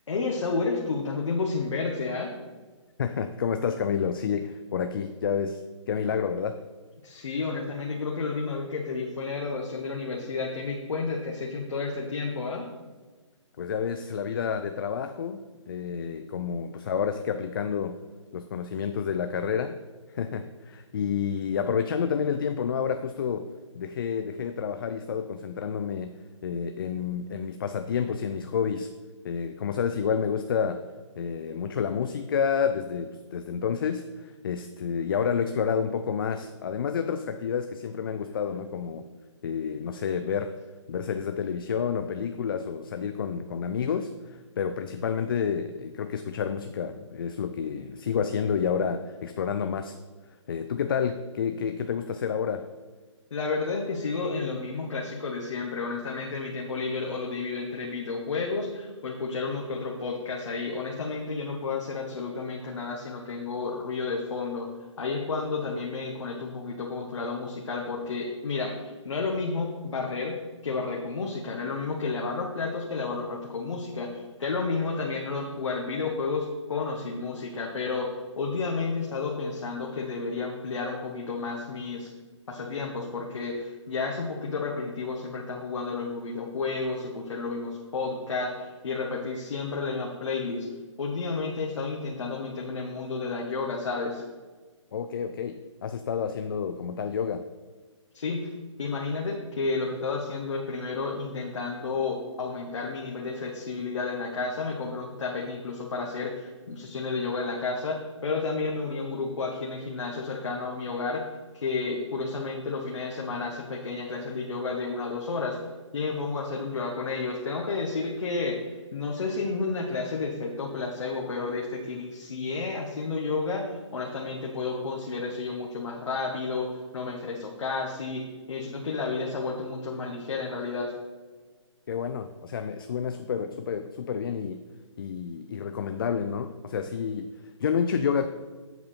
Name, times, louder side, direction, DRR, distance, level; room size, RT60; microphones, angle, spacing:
voice 1, 0.1-2.3 7.0-12.7 53.3-64.7 65.0-82.1 82.5-90.7 91.0-94.2 98.1-98.5 98.8-111.2 111.5-115.6 115.9-130.9, left 4 dB, 65° left, -1 dB, 1.3 m, -31 dB
voice 2, 3.0-5.6 5.9-6.6 13.6-18.0 18.3-19.8 20.1-26.1 26.4-28.9 29.2-30.8 31.2-39.0 39.4-40.5 40.9-50.0 50.5-52.7 94.9-97.4 131.9-134.6 135.0-137.3 137.6-138.3, left 7 dB, 45° left, 8 dB, 0.4 m, -29 dB
7.7 x 4.7 x 5.7 m, 1.3 s
hypercardioid pair, 155°, 16 cm